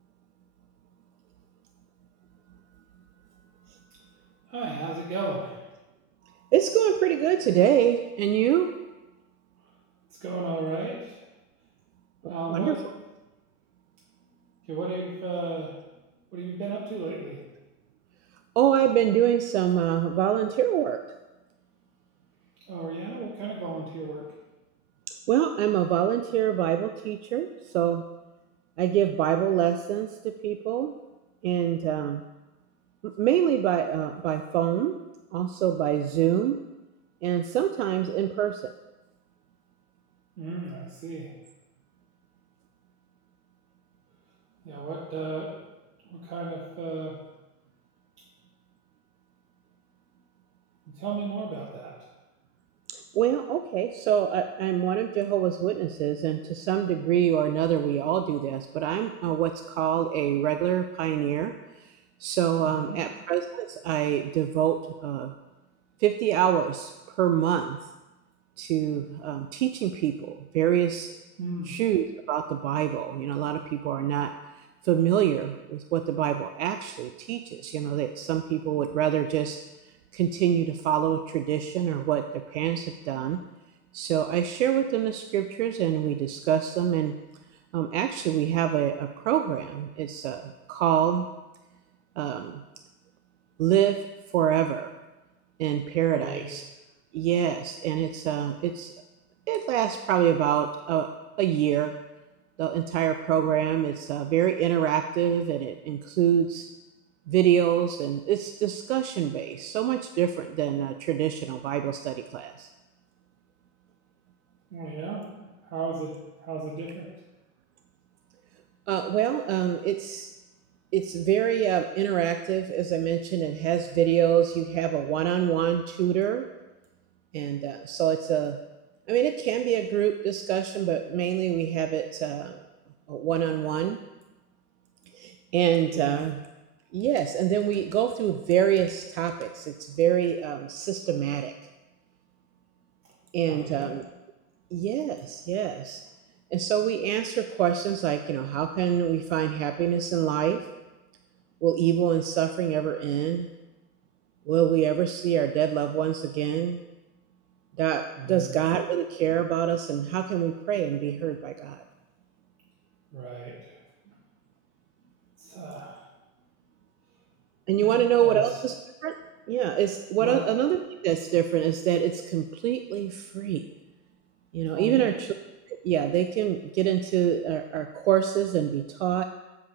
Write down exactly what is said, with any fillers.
Hi, how's it going? It's going pretty good today. And you? It's going all right. Um, what? Wonderful. Okay, what have uh, what have you been up to lately? Oh, I've been doing some uh, volunteer work. Oh yeah, what kind of volunteer work? Well, I'm a volunteer Bible teacher, so I give Bible lessons to people, and um, mainly by uh, by phone, also by Zoom, and sometimes in person. Mm, I see. Yeah, what uh, what kind of? Uh, tell me more about that. Well, okay, so I, I'm one of Jehovah's Witnesses, and to some degree or another, we all do this, but I'm uh, what's called a regular pioneer. So um, at Mm-hmm. present, I devote uh, fifty hours per month to um, teaching people various Mm. truths about the Bible. You know, a lot of people are not familiar with what the Bible actually teaches. You know, that some people would rather just continue to follow tradition or what their parents have done. So I share with them the scriptures and we discuss them. And um, actually, we have a, a program. It's uh, called um, Live Forever in Really? Paradise. Yes, and it's um it's it lasts probably about a, a year. The entire program is uh, very interactive and it includes videos and it's discussion based. So much different than a traditional Bible study class. Oh yeah. How's it? How's it different? Uh, well, um, it's it's very uh, interactive, as I mentioned. It has videos. You have a one-on-one tutor, and uh, so it's a. I mean, it can be a group discussion, but mainly we have it uh, one-on-one. And uh, Mm-hmm. yes, and then we go through various topics. It's very um, systematic. And Okay. um, yes, yes. And so we answer questions like, you know, how can we find happiness in life? Will evil and suffering ever end? Will we ever see our dead loved ones again? Do- Does Mm-hmm. God really care about us? And how can we pray and be heard by God? Right. It's, uh, And you want to know what else is as different? Yeah, it's what o- what? another thing that's different is that it's completely free. You know, Oh even our yeah. children, yeah, they can get into our, our courses and be taught.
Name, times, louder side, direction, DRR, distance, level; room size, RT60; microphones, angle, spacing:
voice 1, 4.5-5.7 10.2-11.2 12.3-12.8 14.7-15.8 16.3-17.4 22.7-24.2 40.4-41.3 44.6-45.5 46.0-47.2 50.9-51.9 62.6-63.0 71.4-71.8 96.1-96.4 114.7-115.2 115.6-117.1 135.9-136.1 143.4-143.9 158.2-158.5 163.1-163.8 165.4-166.0 167.8-168.6 170.2-170.4 174.7-175.1, right 4 dB, 70° right, -5 dB, 1.7 m, -34 dB
voice 2, 6.5-8.7 12.2-12.8 18.6-21.0 25.3-28.0 28.8-30.9 31.4-32.2 33.0-35.0 35.3-36.6 37.2-38.7 53.1-61.5 62.2-65.3 66.0-67.8 68.6-71.1 71.7-74.3 74.8-79.6 80.1-83.4 83.9-87.1 87.7-91.3 92.2-92.6 93.6-94.1 94.3-94.9 95.6-96.6 97.1-98.9 99.5-101.1 101.4-101.9 102.6-106.7 107.3-112.7 118.9-120.3 120.9-126.5 127.3-128.6 129.1-132.6 133.1-134.0 135.1-136.4 136.9-141.5 143.3-144.0 144.7-146.0 146.5-150.7 151.6-153.5 154.5-156.8 157.8-161.8 167.7-168.7 169.0-169.2 169.5-173.6 174.5-175.3 175.7-179.2, right 11 dB, 50° right, 7 dB, 0.5 m, -25 dB
7.6 x 7.0 x 3.7 m, 1.1 s
figure-of-eight pair, 90°, 48 cm